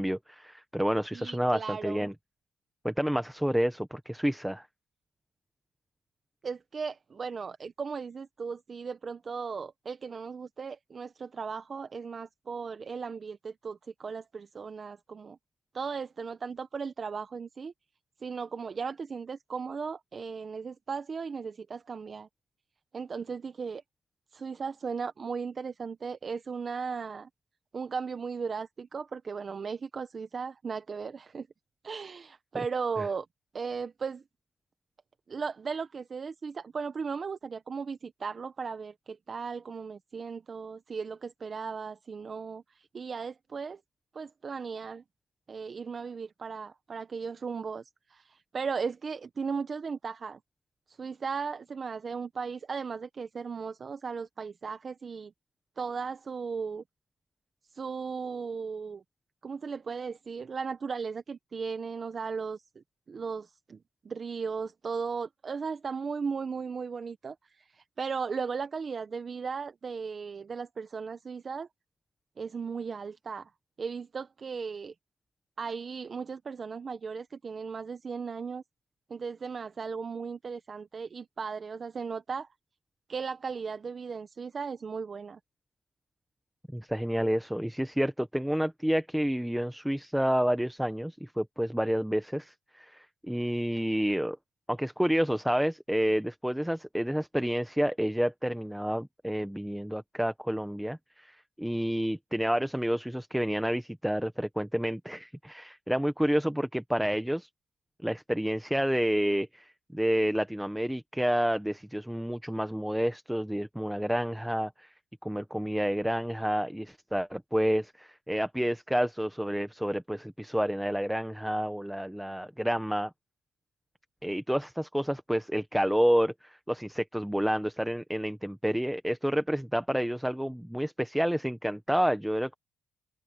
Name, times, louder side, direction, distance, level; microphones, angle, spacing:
voice 1, 0.0-2.1 2.8-4.7 32.5-32.6 33.0-33.1 86.7-94.4 94.7-107.5 108.0-114.9 115.2-123.1 124.2-132.6, equal, 5° right, 1.1 m, -29 dB
voice 2, 1.1-2.1 6.4-15.4 15.7-17.7 18.2-22.3 22.9-23.8 24.3-27.3 27.7-31.5 31.8-33.3 33.5-34.2 35.3-43.8 44.1-45.0 45.5-50.4 50.9-55.3 55.8-56.8 57.7-59.0 59.4-63.8 64.0-71.7 72.4-73.5 73.8-74.9 75.6-78.6 79.1-82.5 83.1-85.4, right 5 dB, 40° right, 1.0 m, -36 dB
cardioid pair, 90°, 0 cm